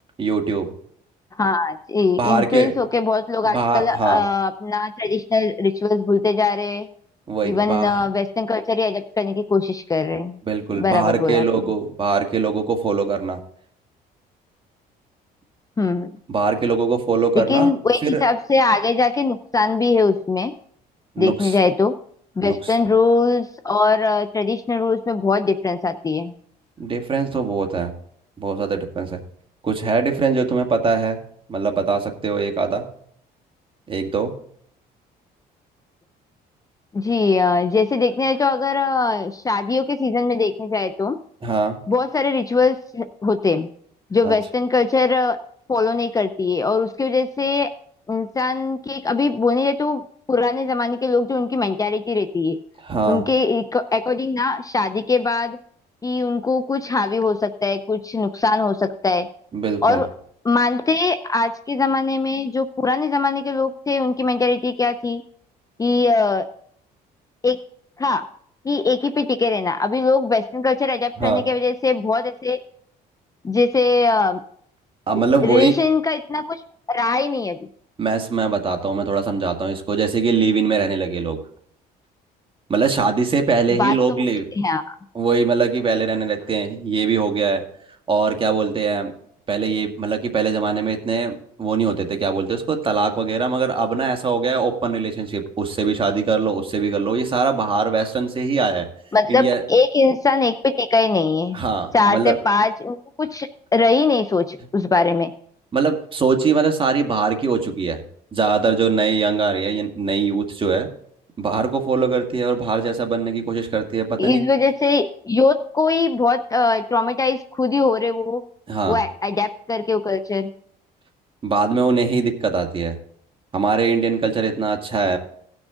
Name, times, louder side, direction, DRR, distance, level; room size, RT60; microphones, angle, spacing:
voice 1, 0.2-0.7 2.2-2.7 3.4-4.2 7.3-8.0 10.5-13.4 16.3-17.7 18.0-18.2 21.2-21.6 22.4-22.7 26.8-27.9 28.4-29.2 29.6-31.2 31.5-32.9 33.9-34.3 41.4-41.8 44.2-44.3 52.8-53.2 59.5-60.0 71.2-71.4 75.1-75.7 78.0-81.4 82.7-84.5 85.2-87.6 88.1-89.1 89.5-98.9 99.3-99.6 101.5-102.4 105.7-108.0 108.3-110.9 111.4-114.4 118.7-119.0 121.4-123.0 123.5-125.2, right 4 dB, 30° right, 4 dB, 1.8 m, -21 dB
voice 2, 1.4-6.9 7.4-10.4 10.7-11.4 15.8-16.1 17.3-20.5 21.2-22.0 22.4-26.3 36.9-41.2 41.9-43.7 44.1-45.4 45.7-47.7 48.1-50.0 50.3-52.6 53.1-55.6 56.0-59.3 59.8-60.1 60.4-65.2 65.8-66.4 67.4-67.6 68.0-68.2 68.6-72.6 73.4-74.4 75.4-76.6 76.9-77.6 83.7-84.0 84.6-85.0 99.1-101.6 101.9-105.3 114.2-118.4 118.9-120.5, left 4 dB, 20° left, 11 dB, 0.6 m, -21 dB
17.0 x 6.3 x 3.8 m, 0.64 s
cardioid pair, 110°, 17 cm